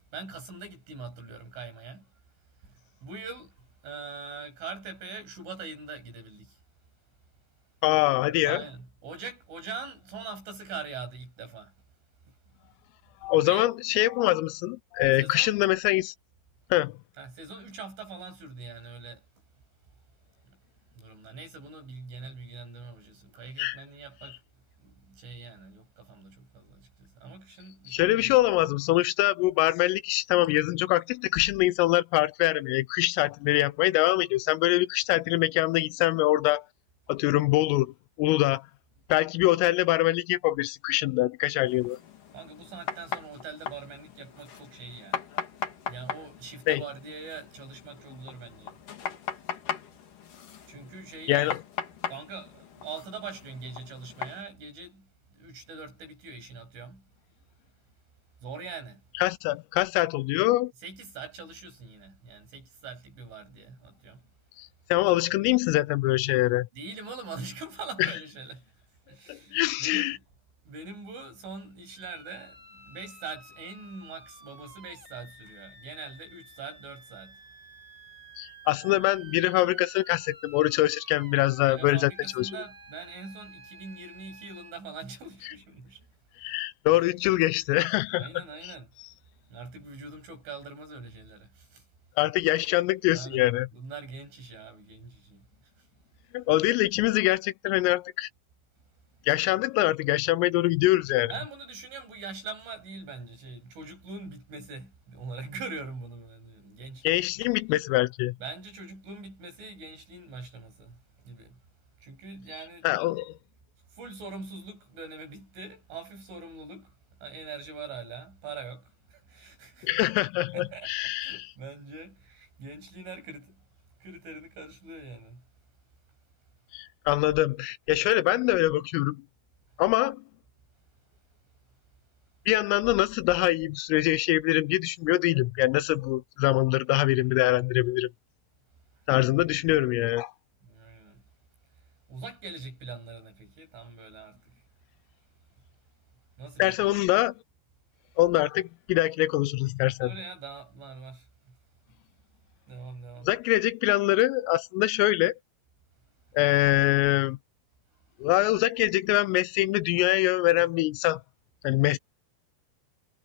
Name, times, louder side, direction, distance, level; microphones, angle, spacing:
voice 1, 0.1-2.1 2.6-6.6 8.5-11.7 12.3-12.4 13.4-13.7 15.2-15.6 17.2-19.2 21.0-24.4 24.8-28.3 42.3-45.2 45.9-48.8 50.7-51.6 52.1-57.1 58.4-59.0 60.8-64.2 66.7-68.6 69.1-70.2 70.7-77.4 81.7-86.0 88.1-88.9 89.5-91.9 93.1-93.5 93.7-95.5 95.8-95.9 101.3-107.1 108.4-111.6 112.0-112.9 113.9-116.9 117.2-119.9 120.5-120.9 121.2-123.6 124.0-125.4 140.7-141.2 142.1-144.6 146.4-147.0 150.0-151.6 152.7-153.3, right 4 dB, 70° right, 10.5 m, -42 dB
voice 2, 7.8-8.6 13.2-16.2 16.7-17.0 23.6-23.8 27.9-36.7 37.1-38.7 39.1-42.0 46.7-46.8 51.3-51.6 59.2-60.7 64.6-66.7 68.0-68.1 69.3-70.2 78.4-82.5 86.4-88.3 92.2-93.7 96.3-98.3 99.3-101.3 107.1-108.4 112.8-113.3 119.8-121.5 126.7-129.2 129.8-130.2 132.5-138.1 139.1-140.3 146.6-147.4 148.2-150.1 153.3-155.4 156.4-157.4 158.2-161.2 161.6-162.0, left 18 dB, 85° left, 3.4 m, -24 dB
sound 1, 41.7-54.4, left 7 dB, 50° left, 3.1 m, -39 dB
sound 2, 72.0-84.7, right 3 dB, 15° right, 3.6 m, -51 dB
omnidirectional pair, 5.8 m